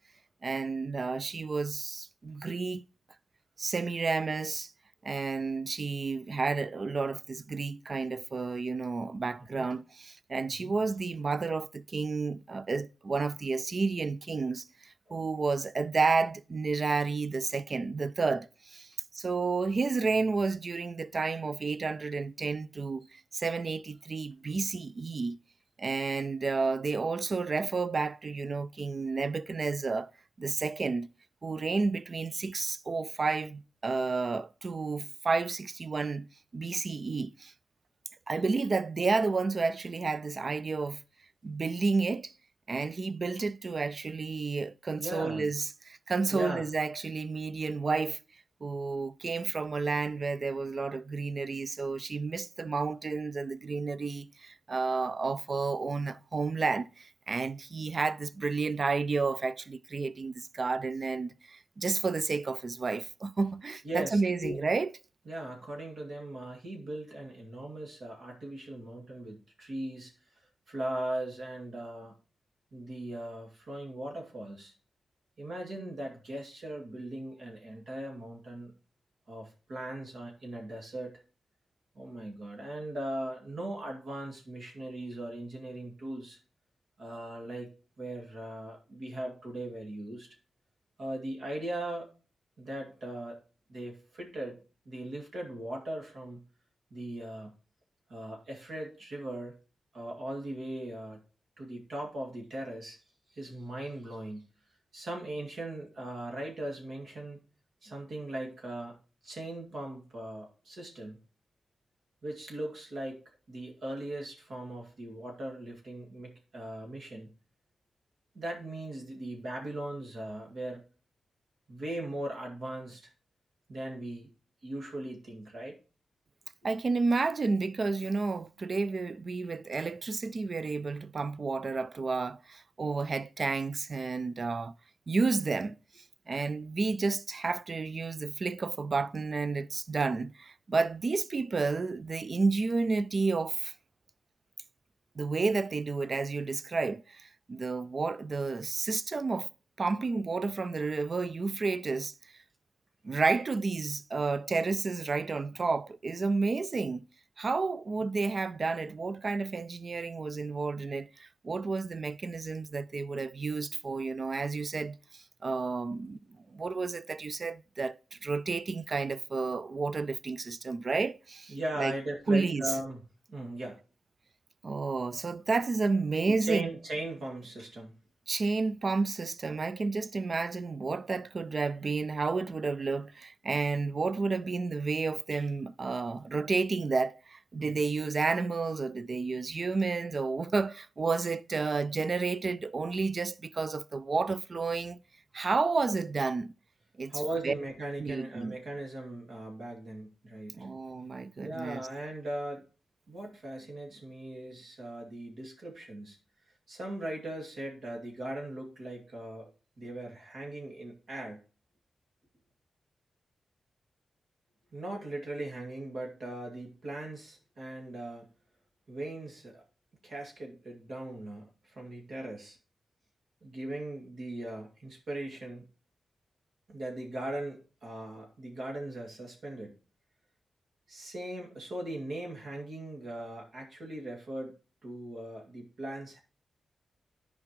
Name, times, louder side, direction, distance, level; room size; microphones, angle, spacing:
voice 1, 0.4-2.8 3.6-4.7 5.0-25.4 25.8-30.1 30.4-31.1 31.4-36.3 36.5-37.5 38.3-41.0 41.4-42.3 42.7-48.2 48.6-64.9 126.6-134.7 135.1-135.7 136.3-143.7 145.2-149.5 149.8-152.1 153.0-157.1 157.4-166.2 166.5-171.9 172.3-172.7 174.6-176.7 178.3-195.0 195.3-196.5 197.0-197.5 198.0-198.5 200.5-201.9, right 4 dB, 40° right, 0.3 m, -31 dB
voice 2, 45.0-45.5 46.3-46.6 63.8-64.6 65.3-70.1 70.7-72.1 72.7-74.7 75.4-78.7 79.3-81.2 81.9-86.4 87.0-90.3 91.0-92.1 92.6-93.4 93.7-94.6 94.9-96.4 96.9-97.5 98.1-99.5 99.9-101.2 101.6-103.0 103.3-104.5 104.9-107.4 107.8-109.0 109.2-111.2 112.2-113.2 113.5-117.3 118.3-120.8 121.7-123.1 123.7-124.3 124.6-125.8 171.5-173.0 173.3-173.8 176.4-177.9 187.6-187.8 197.1-200.7 201.4-202.6 203.1-206.2 206.7-209.5 209.8-211.4 214.7-218.3 218.9-219.6 220.0-222.6 223.4-225.7 226.7-229.7 230.9-234.5 234.8-236.2, right 1 dB, 65° right, 2.3 m, -39 dB
13.5 x 5.0 x 3.1 m
wide cardioid pair, 130°, 0 cm